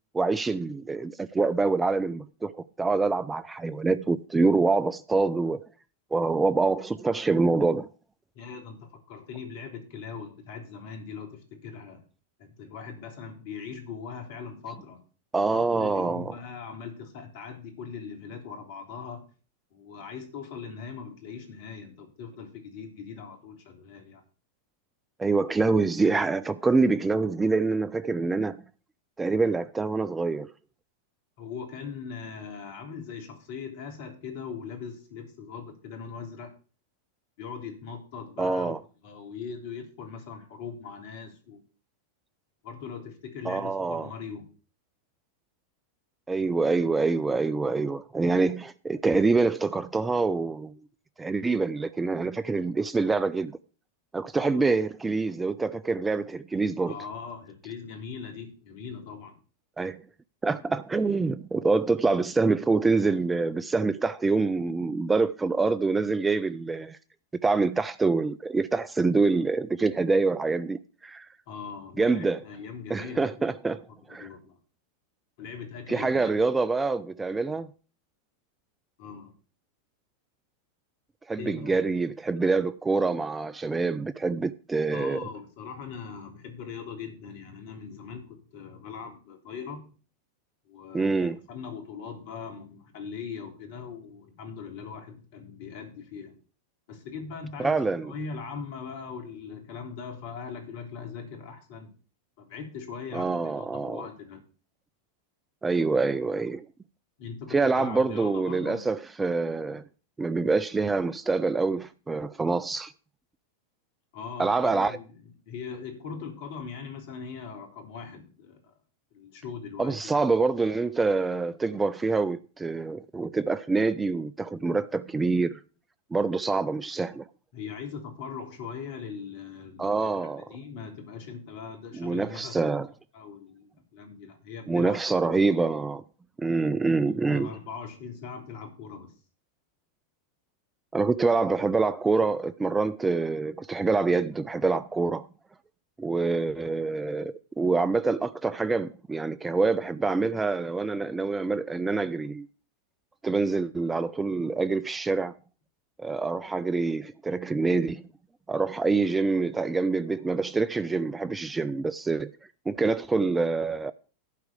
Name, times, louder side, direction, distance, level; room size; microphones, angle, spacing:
voice 1, 0.1-2.5 2.8-5.6 6.1-7.9 15.3-16.3 25.2-28.6 29.2-30.5 38.4-38.8 43.4-44.1 46.3-50.8 51.2-53.6 54.1-56.9 59.8-60.0 60.4-67.0 67.4-71.3 72.0-72.4 72.9-74.3 75.9-77.7 81.3-85.2 90.9-91.4 97.6-98.1 103.1-104.1 105.6-106.6 107.5-109.8 110.2-112.9 114.4-115.0 119.8-125.6 126.1-127.2 129.8-130.4 131.9-132.9 134.7-136.0 136.4-137.5 140.9-145.3 146.0-152.5 153.2-155.3 156.0-158.1 158.5-162.3 162.7-163.9, right 3 dB, 10° right, 0.5 m, -26 dB
voice 2, 8.3-12.0 12.4-15.0 15.4-19.2 19.7-24.2 31.4-36.5 37.4-38.7 39.0-41.6 42.6-44.5 54.4-54.7 56.8-59.4 71.5-73.3 74.1-74.6 75.4-76.4 79.0-79.3 81.4-81.8 84.9-89.8 90.6-96.4 96.9-101.9 102.4-104.4 107.2-108.9 114.1-118.7 119.1-120.1 127.5-132.8 133.1-135.0 137.1-139.1, left 6 dB, 50° left, 3.3 m, -40 dB
12.0 x 4.7 x 7.8 m
figure-of-eight pair, 90°, 0 cm